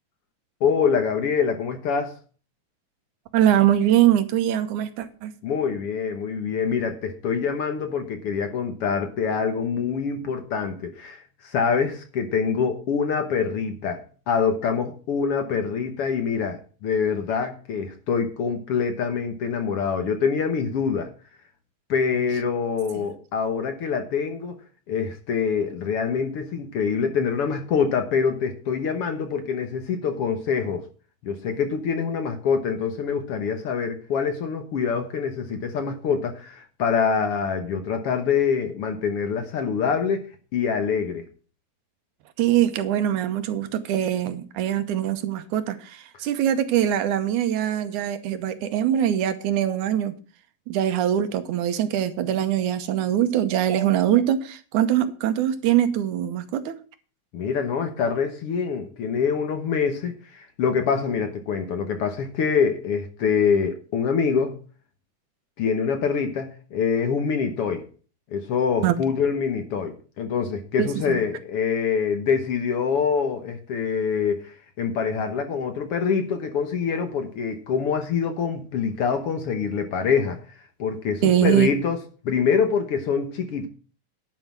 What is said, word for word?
Hola Gabriela, ¿cómo estás? Hola, muy bien. ¿Y tú, Ian, cómo estás? Muy bien, muy bien. Mira, te estoy llamando porque quería contarte algo muy importante. Sabes que tengo una perrita. Adoptamos una perrita y mira, de verdad que estoy completamente enamorado. Yo tenía mis dudas, Sí. pero ahora que la tengo, este, realmente es increíble tener una mascota, pero te estoy llamando porque necesito consejos. Yo sé que tú tienes una mascota, entonces me gustaría saber cuáles son los cuidados que necesita esa mascota para yo tratar de mantenerla saludable y alegre. Sí, qué bueno, me da mucho gusto que hayan tenido su mascota. Sí, fíjate que la, la mía ya, ya es, va- es hembra y ya tiene un año, ya es adulto. Como dicen que después del año ya son adultos, ya él es un adulto. ¿Cuántos, cuántos tiene tu mascota? Mira, no, está recién, tiene unos meses. Lo que pasa, mira, te cuento, lo que pasa es que este, un amigo tiene una perrita, eh, es un mini toy, eso, Ok. poodle mini toy. Entonces, ¿qué Sí, sí, sí. sucede? Eh, decidió este, emparejarla con otro perrito que consiguieron porque cómo ha sido complicado conseguirle pareja. Porque esos Eh, perritos, primero porque son chiquitos,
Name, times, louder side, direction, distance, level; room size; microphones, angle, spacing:
voice 1, 0.6-2.1 5.4-21.1 21.9-24.6 24.9-30.9 31.2-40.3 40.5-41.3 57.3-64.6 65.6-67.9 68.3-80.4 80.8-82.0 82.2-83.7, left 6 dB, 60° left, 1.8 m, -25 dB
voice 2, 3.3-5.3 22.9-23.1 42.4-50.2 50.7-56.8 68.8-69.0 70.8-71.2 81.2-81.7, right 11 dB, 85° right, 2.4 m, -22 dB
11.0 x 5.5 x 7.3 m
omnidirectional pair, 3.4 m